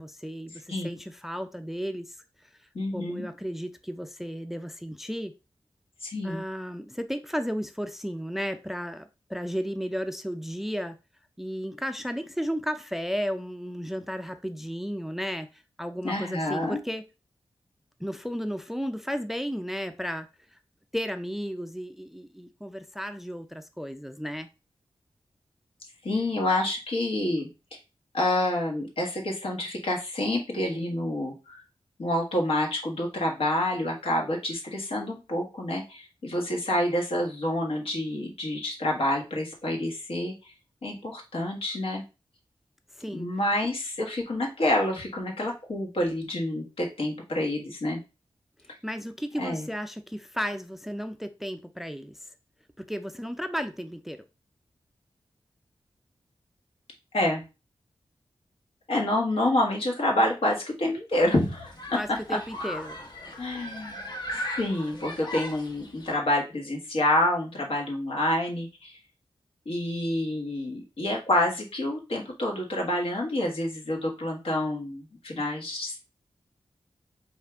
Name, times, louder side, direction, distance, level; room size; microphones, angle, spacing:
voice 1, 0.0-2.2 2.4-2.5 2.9-5.3 6.2-11.0 11.4-17.0 18.0-20.6 20.9-24.5 42.9-43.3 48.6-52.3 52.8-54.2 61.9-63.0, equal, 5° right, 0.4 m, -34 dB
voice 2, 2.7-3.3 6.0-6.4 16.0-16.8 26.0-27.5 28.1-31.6 32.0-40.5 40.8-42.0 43.1-48.0 49.4-49.7 57.1-57.4 58.9-61.7 62.3-62.4 63.4-64.0 64.3-69.0 69.6-76.0, left 1 dB, 75° left, 1.3 m, -28 dB
Human group actions, 61.1-66.1, equal, 50° left, 1.0 m, -38 dB
4.4 x 2.4 x 3.4 m
cardioid pair, 55°, 10 cm